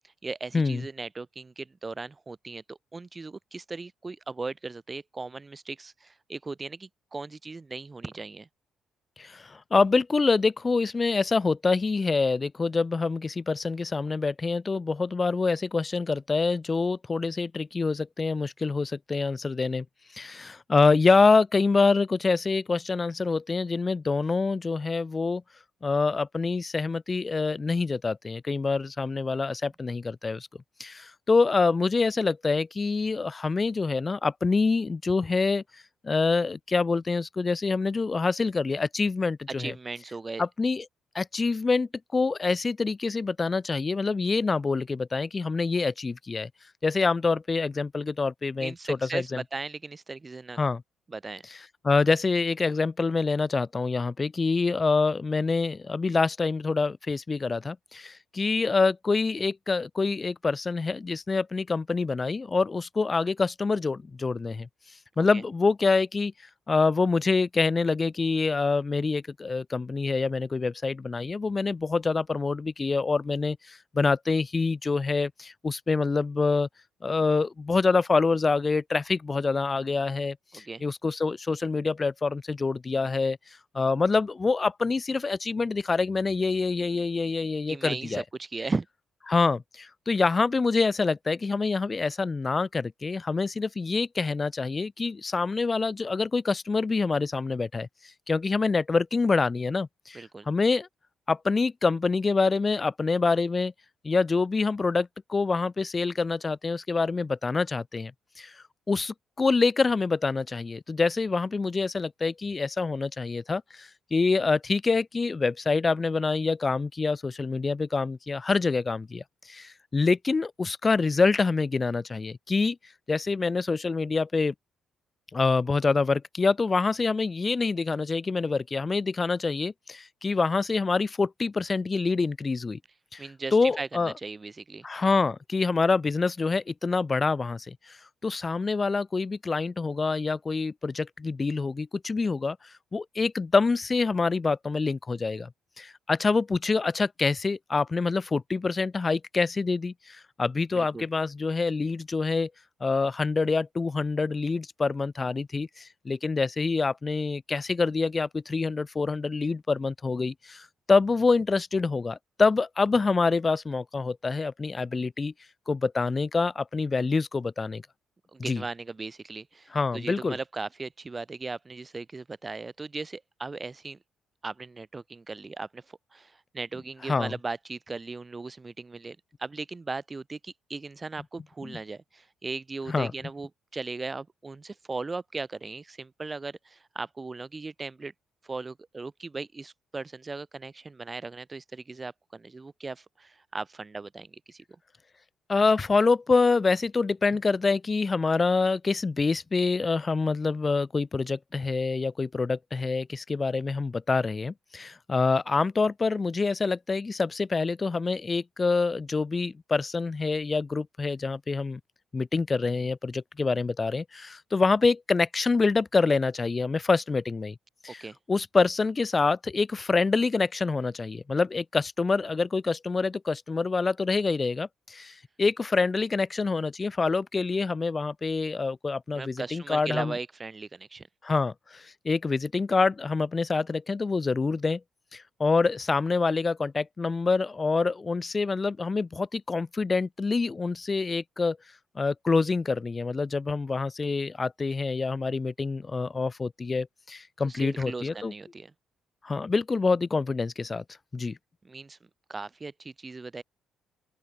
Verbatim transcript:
या ऐसी हुँ, चीज़ें नेटवर्किंग के दौरान होती हैं, तो उन चीज़ों को किस तरीके कोई अवॉइड कर सकता है? ये कॉमन मिस्टेक्स एक होती है ना कि कौन सी चीज़ नहीं होनी चाहिए? अ, बिल्कुल देखो इसमें ऐसा होता ही है। देखो जब हम किसी पर्सन के सामने बैठे हैं तो बहुत बार वो ऐसे क्वेश्चन करता है जो थोड़े से ट्रिकी हो सकते हैं, मुश्किल हो सकते हैं आंसर देने। अ, या कई बार कुछ ऐसे क्वेश्चन आंसर होते हैं जिनमें दोनों जो है वो अ, अपनी सहमति अ, नहीं जताते हैं। कई बार सामने वाला एक्सेप्ट नहीं करता है उसको। तो अ, मुझे ऐसा लगता है कि हमें जो है ना अपनी जो है अ, क्या बोलते हैं उसको, जैसे हमने जो हासिल कर लिया अचीवमेंट जो है, अचीवमेंट्स हो गए। अपनी अचीवमेंट को ऐसे तरीके से बताना चाहिए, मतलब ये ना बोल के बताएँ कि हमने ये अचीव किया है। जैसे आम तौर पे एग्ज़ाम्पल के तौर पे मैं मीन एक छोटा-सा सक्सेस एग्ज़ाम बताएं, लेकिन इस तरीके से ना हाँ। बताएं। अ, जैसे एक एग्जांपल मैं लेना चाहता हूँ यहाँ पे कि अ, मैंने अभी लास्ट टाइम थोड़ा फेस भी करा था कि अ, कोई एक कोई एक पर्सन है जिसने अपनी कंपनी बनाई और उसको आगे कस्टमर जोड़ जोड़ने हैं। ओके। मतलब वो क्या है कि अ, वो मुझे कहने लगे कि अ, मेरी एक क कंपनी है या मैंने कोई वेबसाइट बनाई है, वो मैंने बहुत ज़्यादा प्रमोट भी की है और मैंने बनाते ही जो है उसपे मतलब अ, बहुत ज़्यादा फॉलोअर्स आ गए, ट्रैफ़िक बहुत ज़्यादा आ गया है। ओके। ये उसको सो सोशल मीडिया प्लेटफ़ॉर्म से जोड़ दिया है। अ, मतलब वो अपनी सिर्फ़ अचीवमेंट दिखा रहा है कि मैंने ये, ये, ये, ये, ये, ये, ये, ये कि मैं कर ही दिया सब है। कुछ किया है। हाँ, तो यहाँ पे मुझे ऐसा लगता है कि हमें यहाँ पे ऐसा ना करके हमें सिर्फ़ ये कहना चाहिए कि सामने वाला जो अगर कोई कस्टमर भी हमारे सामने बैठा है, क्योंकि हमें नेटवर्किंग बढ़ानी है ना, बिल्कुल। हमें अपनी कंपनी के बारे में, अपने बारे में या जो भी हम प्रोडक्ट को वहाँ पे सेल करना चाहते हैं, उसके बारे में बताना चाहते हैं, उसको लेकर हमें बताना चाहिए। तो जैसे वहाँ पे मुझे ऐसा लगता है कि ऐसा होना चाहिए था कि अ, ठीक है कि वेबसाइट आपने बनाई या काम किया, सोशल मीडिया पे काम किया, हर जगह काम किया। लेकिन उसका रिज़ल्ट हमें गिनाना चाहिए कि जैसे मैंने सोशल मीडिया पे अ, बहुत ज़्यादा वर्क किया, तो वहाँ से हमें ये नहीं दिखाना चाहिए कि मैंने वर्क किया। हमें ये दिखाना चाहिए कि वहाँ से हमारी फ़ोर्टी परसेंट की लीड इंक्रीज़ हुई। मीन तो जस्टिफाई करना अ, चाहिए बेसिकली। हाँ, कि हमारा बिज़नेस जो है इतना बढ़ा वहाँ से। तो सामने वाला कोई भी क्लाइंट होगा या कोई प्रोजेक्ट की डील होगी, कुछ भी होगा, वो एकदम से हमारी बातों में लिंक हो जाएगा। अच्छा वो पूछेगा, अच्छा कैसे? आपने मतलब फ़ोर्टी परसेंट हाइक कैसे दे दी? अभी तो आपके बिल्कुल। पास जो है लीड जो है अ, हंड्रेड या two hundred Leeds per month आ रही थी, लेकिन जैसे ही आपने कैसे कर दिया कि आपकी three hundred four hundred lead per month हो गई? तब वो इंटरेस्टेड होगा। तब अब हमारे पास मौका होता है अपनी एबिलिटी को बताने का, अपनी वैल्यूज़ को बताने का। जी। गिनवाने का बेसिकली। हाँ, तो ये तो बिल्कुल। मतलब काफ़ी अच्छी बात है कि आपने जिस तरीके से बताया है। तो जैसे अब ऐसी आपने नेटवर्किंग कर ली, आपने फ़ो नेटवर्किंग की हाँ, मतलब बातचीत कर ली, उन लोगों से मीटिंग में ले अब लेकिन बात ये होती है कि एक इंसान आपको भूल ना जाए। एक ये होता है हाँ, कि है ना वो चले गए, अब उनसे फ़ॉलो अप क्या करेंगे? एक सिंपल अगर आपको बोलना हो कि ये टेम्पलेट फ़ॉलो करो कि भाई इस पर्सन से अगर कनेक्शन बनाए रखना है तो इस तरीके से आपको करना चाहिए। वो क्या फ आप फंडा बताएँगे किसी को? अ, फ़ॉलो-अप वैसे तो डिपेंड करता है कि हमारा किस बेस पे अ, हम मतलब अ, कोई प्रोजेक्ट है या कोई प्रोडक्ट है, किसके बारे में हम बता रहे हैं। अ, आम तौर पर मुझे ऐसा लगता है कि सबसे पहले तो हमें एक अ, जो भी पर्सन है या ग्रुप है जहाँ पे हम मीटिंग कर रहे हैं या प्रोजेक्ट के बारे में बता रहे हैं, तो वहाँ पे एक कनेक्शन बिल्डअप कर लेना चाहिए हमें फर्स्ट मीटिंग में ही। ओके। उस पर्सन के साथ एक फ्रेंडली कनेक्शन होना चाहिए। मतलब एक कस्टमर, अगर कोई कस्टमर है तो कस्टमर वाला तो रहेगा ही रहेगा। एक फ्रेंडली कनेक्शन होना चाहिए। फ़ॉलो-अप के लिए हमें वहाँ पे अ, कोई अपना मतलब विज़िटिंग कस्टमर के कार्ड अलावा हम एक फ्रेंडली कनेक्शन। हाँ, एक विज़िटिंग कार्ड हम अपने साथ रखें तो वो ज़रूर दें। और सामने वाले का कॉन्टैक्ट नंबर और उनसे मतलब हमें बहुत ही कॉन्फिडेंटली उनसे एक अ, क्लोजिंग करनी है। मतलब जब हम वहाँ से आते हैं या हमारी मीटिंग अ, ऑफ होती है, तो सेल कंप्लीट होती क्लोज़ है तो करनी होती है। हाँ, बिल्कुल बहुत ही कॉन्फिडेंस के साथ। जी। मीन्स काफ़ी अच्छी चीज़ बताई।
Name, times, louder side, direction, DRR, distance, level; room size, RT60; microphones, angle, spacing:
voice 1, 0.2-8.5 39.6-40.4 48.6-50.6 51.1-51.4 65.3-65.4 80.5-80.8 87.7-88.9 100.1-100.5 133.2-133.9 134.2-134.8 150.7-151.1 168.3-174.0 174.4-175.8 176.1-188.1 188.4-194.6 218.0-218.2 229.1-231.1 247.4-248.7 251.6-252.0 252.3-253.4, right 3 dB, 25° right, 1.3 m, -37 dB
voice 2, 9.2-19.8 20.1-25.4 25.8-30.5 30.8-35.6 36.0-39.7 40.4-40.8 41.1-46.5 46.8-49.4 50.6-50.8 51.8-64.7 65.2-66.3 66.7-76.7 77.0-83.4 83.7-88.2 89.3-97.9 98.3-100.9 101.3-103.7 104.0-108.1 108.4-122.8 123.1-124.5 125.3-132.8 133.1-133.2 133.5-134.1 134.8-138.0 138.2-145.5 145.8-152.5 152.8-165.3 165.7-167.8 168.4-168.6 169.7-170.4 177.1-177.3 181.6-181.8 182.9-183.1 195.5-211.8 212.1-217.5 217.8-218.0 218.3-230.1 231.2-234.8 235.1-241.6 242.0-248.3 249.2-250.8 251.1-251.4, left 4 dB, 30° left, 1.0 m, -26 dB
open air
cardioid pair, 90°, 0 cm